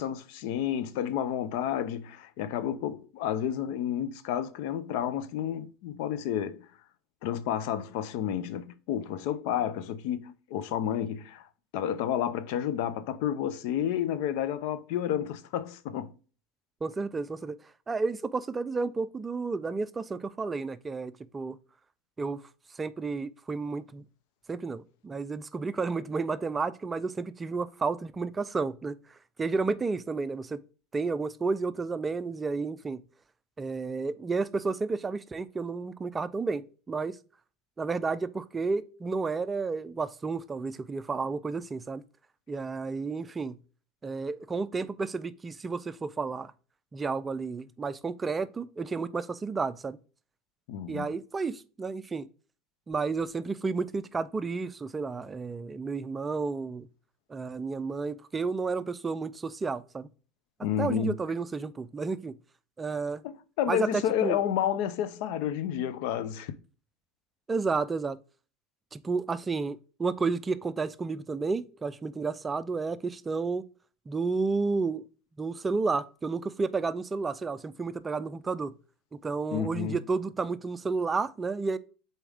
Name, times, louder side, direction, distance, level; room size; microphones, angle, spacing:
voice 1, 0.0-6.7 7.2-11.5 11.7-16.1 50.7-51.1 60.6-61.2 63.2-66.5 79.5-80.0, left 10 dB, 70° left, 0.6 m, -30 dB
voice 2, 16.8-17.6 17.9-21.6 22.2-22.4 22.7-24.0 24.5-30.6 30.9-33.0 33.6-36.6 36.9-37.2 37.8-42.0 42.5-43.6 44.0-46.5 46.9-50.0 50.9-52.3 52.9-56.9 57.3-60.1 60.8-62.3 62.8-63.2 63.7-64.4 67.5-68.2 68.9-73.6 74.1-75.0 75.4-78.7 79.1-81.8, right 4 dB, 20° right, 0.4 m, -31 dB
6.9 x 4.2 x 3.5 m
supercardioid pair, 115°, 0 cm